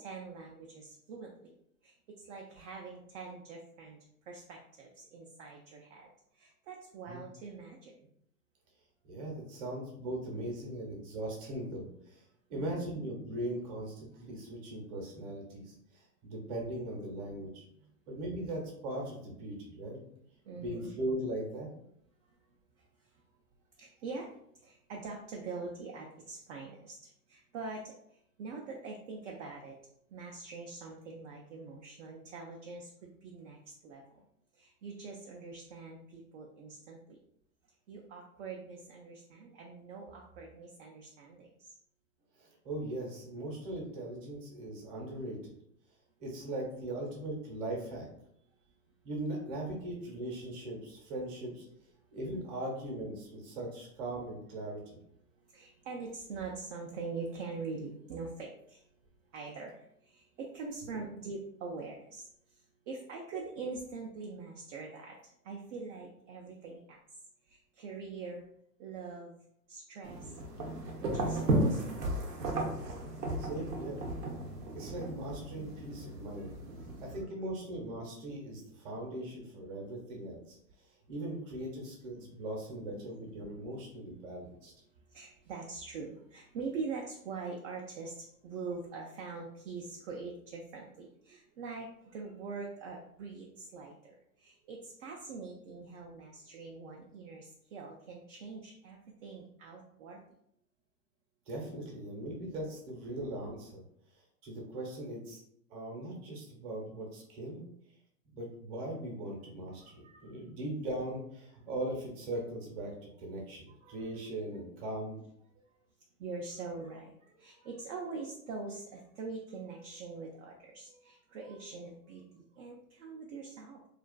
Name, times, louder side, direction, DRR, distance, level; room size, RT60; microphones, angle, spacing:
voice 1, 0.0-1.5 1.8-4.0 4.3-6.1 6.3-8.1 12.5-13.1 20.5-20.9 23.8-24.3 24.6-27.9 28.4-29.7 30.1-34.0 34.5-37.2 37.9-41.7 55.5-58.8 59.3-67.0 67.5-68.4 68.8-69.3 69.7-70.3 71.0-72.0 76.3-76.5 76.8-76.9 85.1-100.2 109.8-110.3 113.7-114.0 115.6-115.7 116.2-123.8, right 4 dB, 50° right, 0 dB, 0.5 m, -44 dB
voice 2, 9.0-12.2 12.5-17.6 18.1-20.0 20.6-21.7 42.4-45.5 46.2-48.1 49.0-51.6 52.1-54.8 73.4-74.1 74.7-76.5 77.0-80.6 81.1-84.7 101.5-103.8 104.4-105.4 105.7-107.6 108.3-115.2, right 1 dB, 30° right, -1 dB, 0.8 m, -39 dB
sound 1, 70.0-77.2, right 1 dB, 80° right, 0.8 m, -35 dB
2.4 x 2.3 x 2.2 m, 0.73 s
hypercardioid pair, 120°, 47 cm